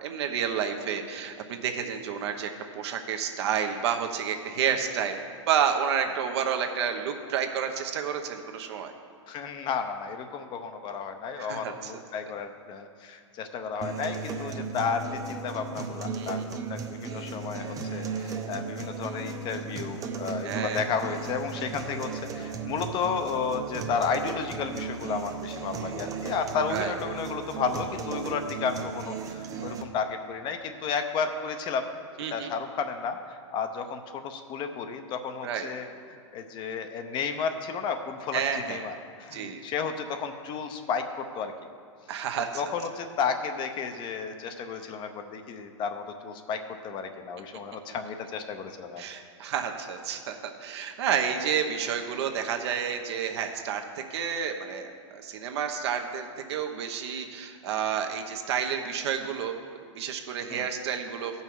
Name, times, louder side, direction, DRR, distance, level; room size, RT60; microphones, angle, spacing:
voice 1, 0.0-5.2 5.5-8.9 11.4-11.9 16.1-16.3 20.4-20.8 26.7-26.9 32.2-32.5 35.4-35.7 38.3-38.9 39.3-39.6 42.1-42.6 49.0-50.4 50.6-59.6 59.9-61.4, right 8 dB, 60° right, 5 dB, 1.0 m, -30 dB
voice 2, 9.3-16.4 16.7-31.9 32.3-41.5 42.6-49.0 60.5-60.7, left 5 dB, 30° left, 7 dB, 0.7 m, -32 dB
sound 1, 13.8-29.8, right 5 dB, 20° right, 0.8 m, -36 dB
14.5 x 5.6 x 4.7 m, 2.3 s
hypercardioid pair, 115°, 16 cm